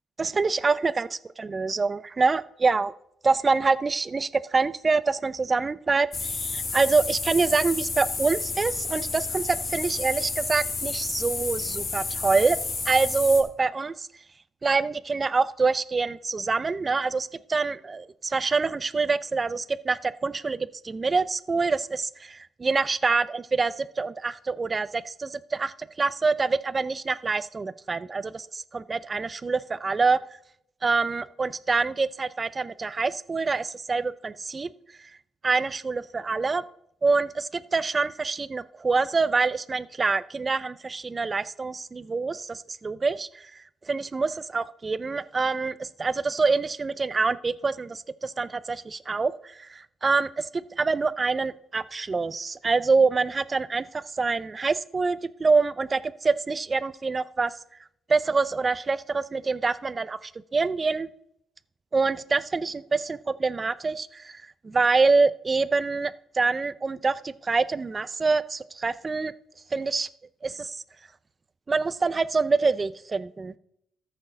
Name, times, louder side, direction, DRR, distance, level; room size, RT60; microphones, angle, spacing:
voice 1, 0.2-1.1 1.4-2.9 3.2-12.6 12.9-14.1 14.6-30.2 30.8-34.7 35.0-35.1 35.4-36.6 37.0-57.5 58.1-61.1 61.9-69.3 69.7-70.1 70.4-70.8 71.7-73.6, right 4 dB, 30° right, 16 dB, 0.5 m, -26 dB
sound 1, 6.1-13.4, left 4 dB, 55° left, 2.8 m, -31 dB
14.0 x 6.4 x 5.0 m, 0.73 s
cardioid pair, 90°, 0 cm